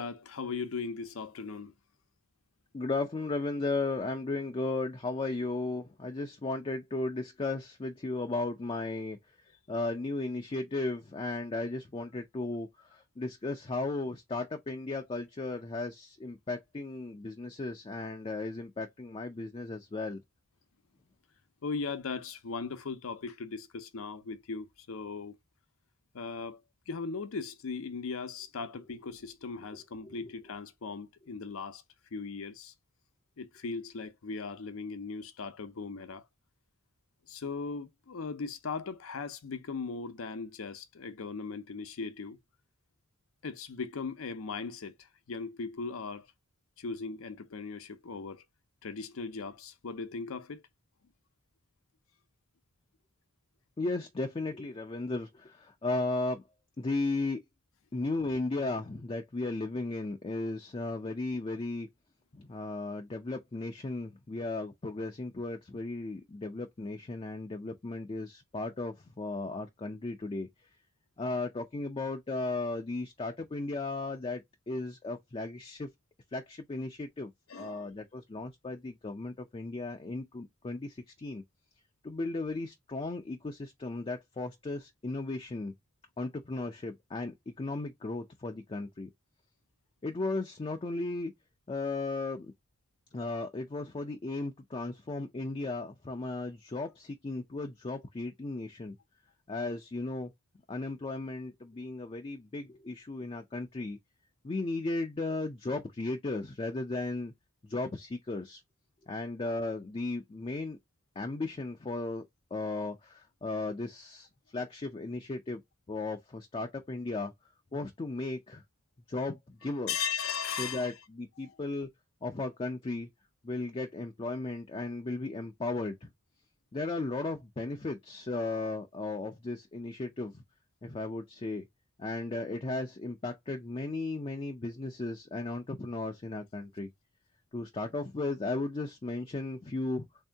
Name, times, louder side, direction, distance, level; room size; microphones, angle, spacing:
voice 1, 0.0-1.7 21.6-25.3 26.1-26.6 26.9-31.8 32.1-32.7 33.4-36.2 37.3-42.4 43.4-44.9 45.3-46.3 46.8-48.4 48.8-50.6 77.5-77.9 119.9-120.9, left 5 dB, 85° left, 0.6 m, -38 dB
voice 2, 2.7-9.2 9.7-20.2 30.0-30.2 53.8-56.4 56.8-57.4 57.9-61.9 62.3-70.5 71.2-75.9 76.3-81.4 82.0-85.7 86.2-89.1 90.0-91.3 91.7-92.5 93.1-99.0 99.5-100.3 100.7-104.0 104.4-107.3 107.6-108.6 109.1-110.8 111.2-112.2 112.5-115.6 115.9-117.3 117.7-118.6 119.1-119.9 120.6-121.9 122.2-123.1 123.4-126.1 126.7-130.4 130.8-131.6 132.0-136.9 137.5-140.0, left 2 dB, 25° left, 0.4 m, -35 dB
3.5 x 2.7 x 3.3 m
head